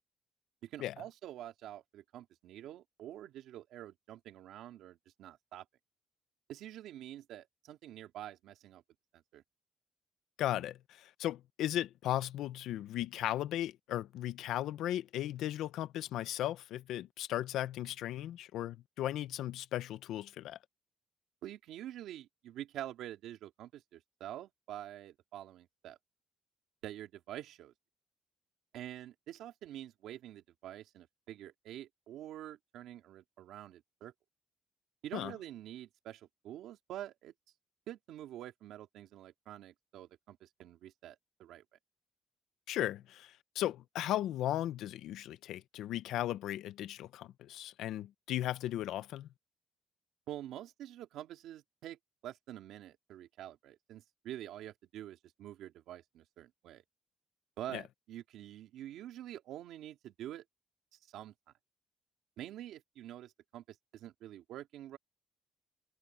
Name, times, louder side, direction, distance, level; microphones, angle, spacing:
voice 1, 0.6-5.6 6.5-8.8 9.1-9.4 21.4-26.0 26.8-27.7 28.7-34.1 35.0-37.3 37.9-41.6 50.3-52.0 52.2-56.8 57.6-60.4 61.1-61.3 62.4-65.0, right 12 dB, 85° right, 2.7 m, -47 dB
voice 2, 10.4-20.6 35.1-35.3 42.7-49.3 57.7-57.8, left 13 dB, 85° left, 0.9 m, -36 dB
cardioid pair, 160°, 0 cm